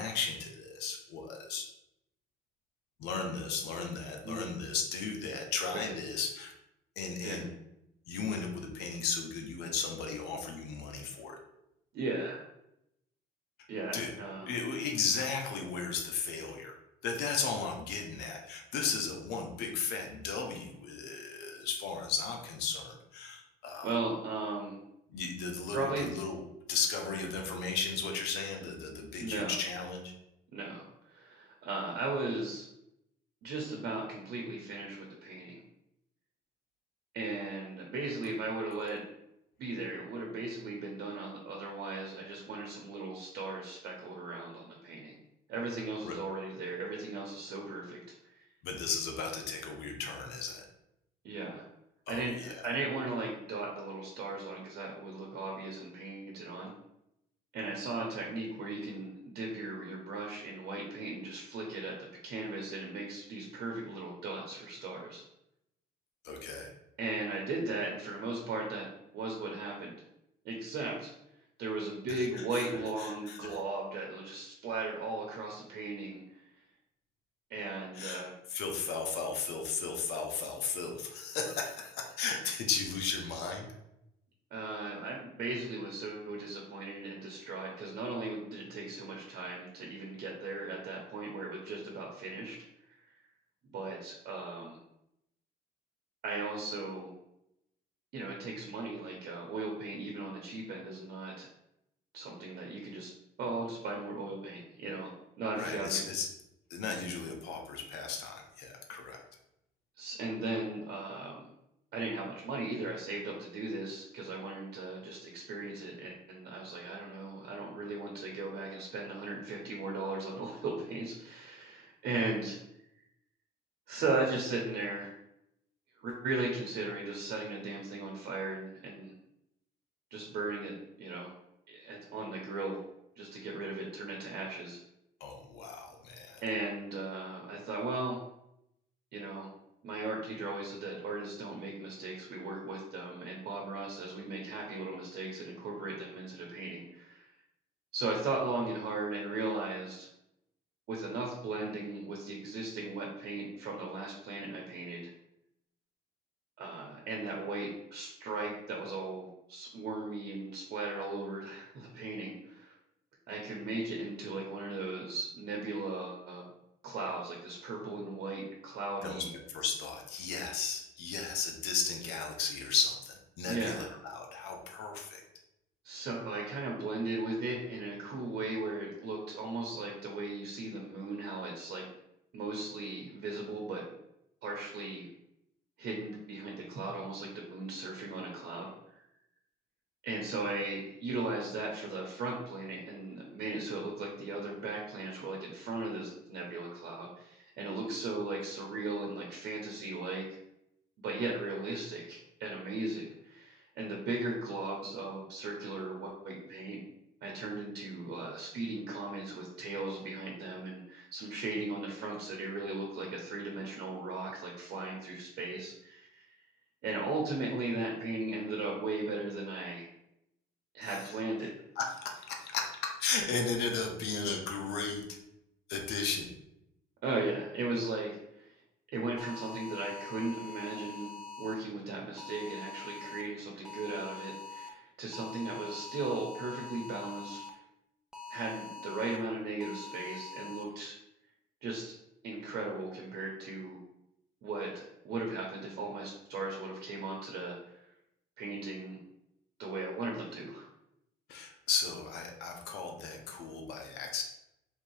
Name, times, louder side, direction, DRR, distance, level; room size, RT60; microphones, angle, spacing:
voice 1, 0.0-1.7 3.0-6.5 7.0-7.5 8.1-11.4 13.9-14.1 14.4-16.7 17.0-23.9 25.1-26.4 26.7-30.1 38.7-38.9 46.0-46.2 48.6-50.6 52.1-52.5 66.2-66.7 72.3-72.6 73.0-73.4 77.9-78.2 78.5-83.7 105.5-106.3 106.7-109.2 135.2-136.4 169.0-175.2 220.8-221.0 221.8-225.0 225.7-226.3 251.3-254.2, left 5 dB, 80° left, 3 dB, 0.8 m, -35 dB
voice 2, 11.9-12.4 13.7-14.5 23.8-24.8 25.7-26.1 29.2-29.6 30.5-32.7 33.4-35.6 37.1-39.1 39.6-45.1 45.5-48.0 48.3-48.5 51.2-51.6 52.1-56.7 57.5-65.2 67.0-68.9 69.1-69.9 70.4-71.1 71.6-76.4 77.5-78.3 84.5-92.6 93.6-94.8 96.2-97.1 98.1-101.5 102.1-103.1 103.4-105.1 105.4-106.0 110.0-111.5 111.9-122.6 123.9-125.1 126.0-129.1 130.1-131.3 131.7-132.8 133.2-134.8 136.4-138.2 139.1-139.5 139.8-147.3 147.9-150.1 150.9-155.1 156.6-162.7 163.3-166.4 166.8-169.3 173.4-173.9 175.8-181.8 182.3-183.8 184.4-185.1 185.8-189.0 190.0-200.2 201.0-206.8 207.2-216.4 216.8-219.8 220.7-221.5 227.0-228.5 228.9-231.1 231.4-237.6 238.3-240.9 241.6-241.9 242.2-243.8 244.4-247.8 248.4-249.0 249.6-250.6, right 3 dB, 70° right, 0 dB, 0.9 m, -37 dB
sound 1, 229.2-231.6 232.2-233.2 233.6-234.7 235.1-237.5 238.1-239.2 239.6-240.6, left 4 dB, 5° right, 0.5 m, -45 dB
3.6 x 2.7 x 4.6 m, 0.81 s
cardioid pair, 110°, 17 cm